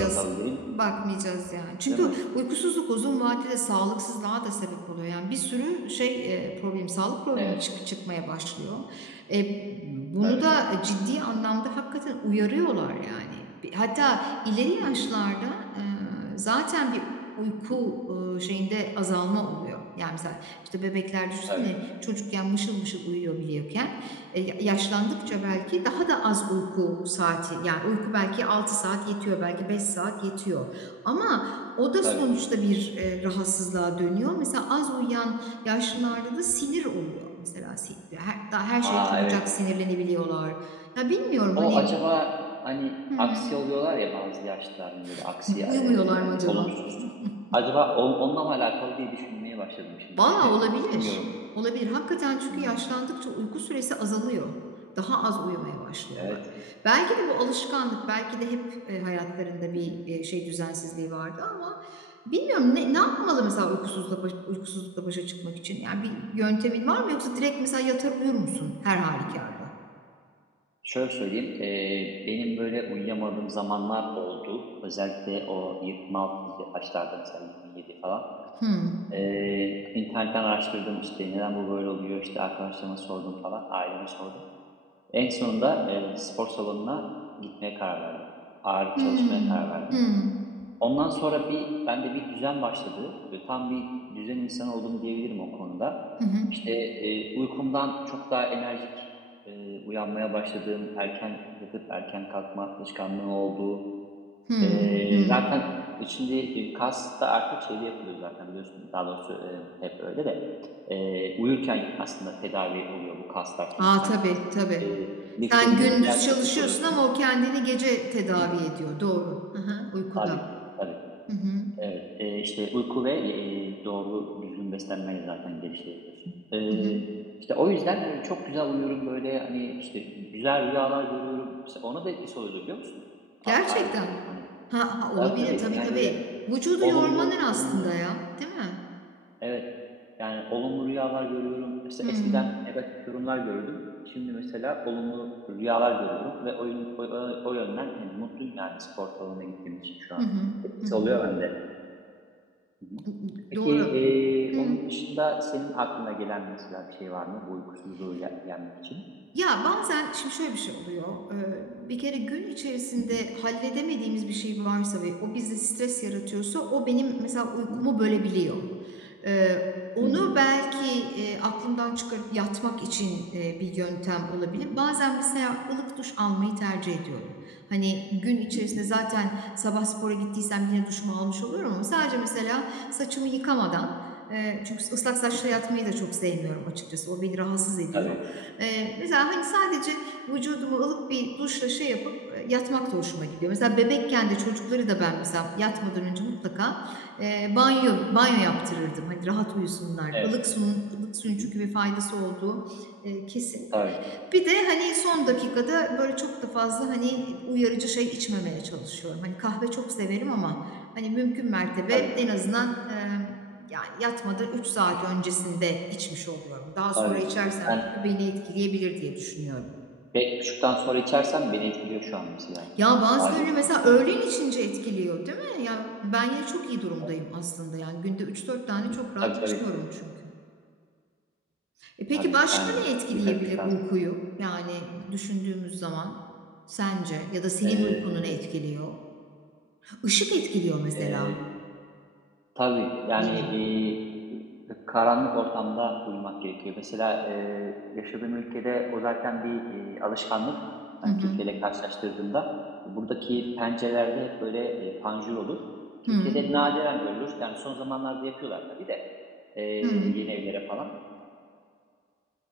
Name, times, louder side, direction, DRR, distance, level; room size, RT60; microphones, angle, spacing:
voice 1, 0.0-0.6 1.9-2.1 7.4-7.6 10.2-10.5 14.8-15.1 17.7-18.0 21.5-21.7 25.3-25.6 32.0-32.3 36.1-36.2 38.8-39.4 41.6-42.3 42.6-46.9 47.5-50.5 50.9-51.3 52.5-52.9 56.2-56.4 59.9-60.0 69.3-69.4 70.8-78.2 79.1-84.4 85.1-87.0 87.4-88.3 88.6-90.0 90.8-93.8 94.1-96.0 96.5-99.1 99.5-103.8 104.6-105.6 106.0-110.4 110.9-114.1 114.8-115.1 115.4-116.2 116.6-116.7 118.4-118.5 120.2-120.4 120.8-121.0 121.8-126.0 126.5-127.0 127.5-132.9 133.4-133.9 134.3-134.5 135.2-136.1 136.8-137.9 139.4-139.7 140.2-142.5 142.7-150.2 150.9-151.5 152.8-153.0 153.6-159.0 163.0-163.2 167.7-167.8 170.0-170.4 174.5-174.8 178.7-178.8 185.5-185.6 187.9-188.2 200.1-200.3 201.4-201.5 203.7-204.0 211.9-212.1 217.0-217.2 217.6-217.9 220.1-222.7 223.2-223.4 223.8-224.0 227.0-227.1 228.8-229.6 232.1-232.8 233.1-233.7 237.6-238.4 240.9-241.4 242.6-244.0 244.3-250.5 251.0-252.5 252.8-255.6 256.2-259.0 259.6-260.9, right 1 dB, 20° right, 4 dB, 0.5 m, -30 dB
voice 2, 0.7-17.1 17.4-21.8 22.1-41.9 43.1-43.5 45.1-46.7 47.0-47.3 50.2-51.2 51.6-54.6 55.0-56.4 56.8-69.7 78.6-79.0 89.0-89.6 89.9-90.4 96.2-96.5 104.5-105.4 113.8-114.8 115.5-120.4 121.3-121.7 126.7-127.0 133.4-134.2 134.7-136.2 136.5-138.8 142.0-142.5 150.2-151.2 153.0-153.9 154.5-154.8 159.3-168.7 169.0-169.7 170.0-183.9 184.3-188.2 188.6-203.7 204.3-210.6 210.9-219.7 222.8-229.3 229.6-230.1 232.0-236.2 236.7-239.0 239.9-241.4 243.2-243.5 251.0-251.4 256.1-256.4 259.8-260.2, right 3 dB, 75° right, 8 dB, 0.6 m, -27 dB
7.8 x 7.7 x 6.7 m, 2.1 s
head